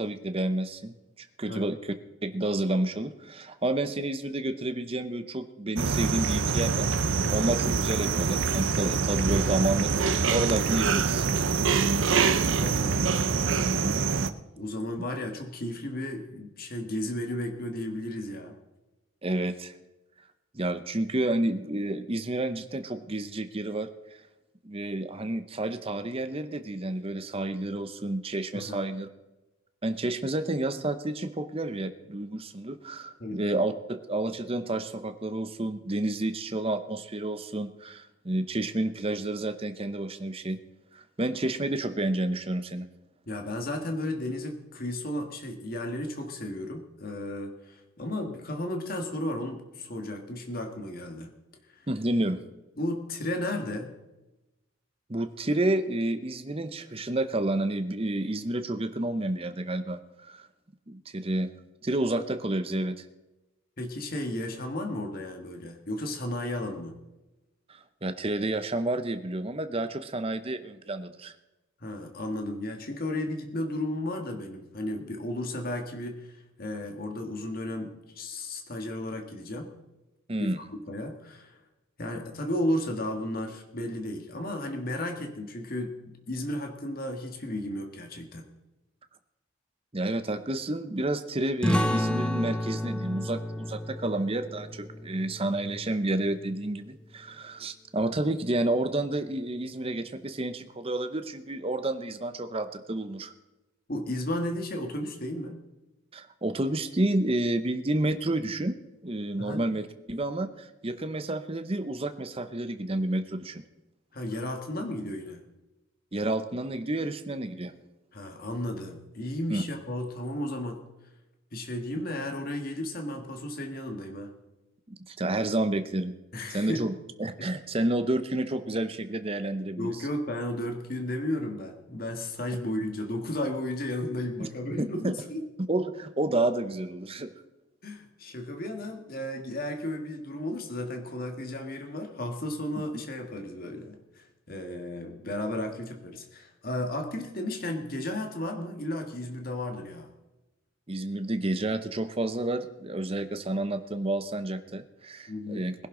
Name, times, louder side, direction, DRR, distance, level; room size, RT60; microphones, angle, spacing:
voice 1, 0.0-1.9 2.2-6.9 7.3-11.3 13.7-14.3 19.2-19.8 20.5-23.9 24.6-29.1 29.8-40.6 40.9-42.9 51.9-52.4 55.1-60.5 60.9-61.5 61.8-63.0 67.7-71.3 80.3-80.6 89.9-103.3 106.1-108.8 109.0-113.6 116.1-117.7 119.5-119.6 124.9-126.1 126.5-126.9 127.2-130.1 134.4-134.5 134.8-135.1 135.7-137.3 142.9-143.0 150.9-155.7, right 1 dB, 25° right, 10 dB, 0.8 m, -30 dB
sound 1, 5.8-14.3, right 5 dB, 65° right, 0.6 m, -25 dB
voice 2, 12.0-13.6 14.5-18.6 28.5-28.8 33.2-33.4 43.3-51.3 51.7-51.9 52.8-53.9 63.8-66.9 71.8-79.7 80.4-81.6 82.0-88.5 103.9-105.6 109.4-109.6 114.1-115.4 118.1-120.8 121.5-124.3 126.3-126.8 127.4-127.5 129.8-135.4 137.8-150.1 155.3-155.6, left 1 dB, 45° left, 4 dB, 1.7 m, -34 dB
sound 2, 91.6-96.8, left 1 dB, 5° left, 0.7 m, -31 dB
21.0 x 11.0 x 3.9 m, 1.0 s
head